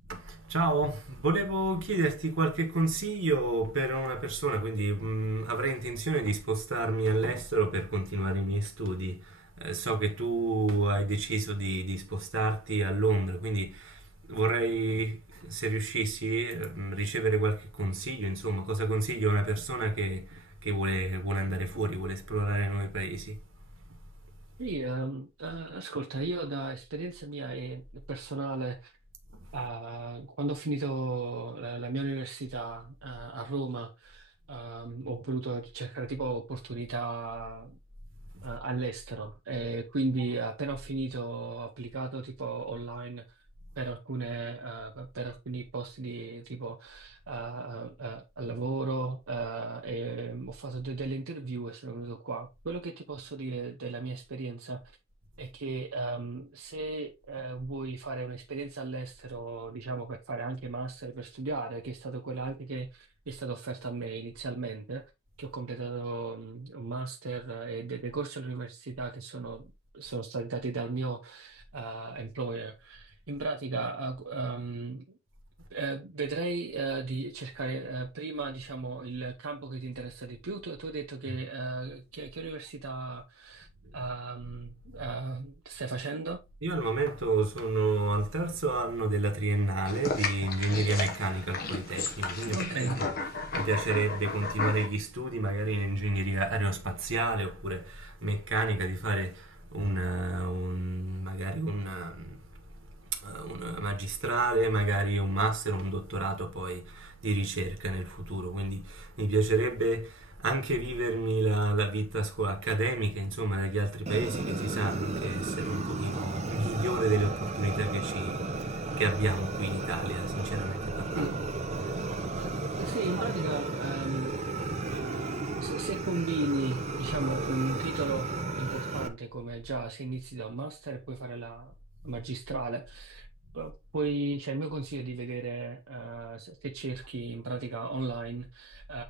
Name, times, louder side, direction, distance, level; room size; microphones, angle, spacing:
voice 1, 0.1-23.4 81.2-81.3 83.9-84.1 86.6-121.5 121.7-122.2 123.2-123.3, right 2 dB, 70° right, 1.6 m, -30 dB
voice 2, 24.6-28.9 29.5-37.8 38.4-43.4 43.8-54.8 55.4-65.0 65.4-75.2 75.7-83.7 83.9-86.4 92.5-93.0 120.5-120.7 121.1-121.4 122.4-124.4 124.8-131.7 132.0-133.3 133.5-139.0, right 3 dB, 90° right, 0.8 m, -35 dB
sound 1, 89.9-94.9, left 3 dB, 45° left, 1.3 m, -34 dB
Fire, 114.1-129.1, right 3 dB, 30° right, 0.7 m, -34 dB
8.5 x 3.3 x 3.8 m
head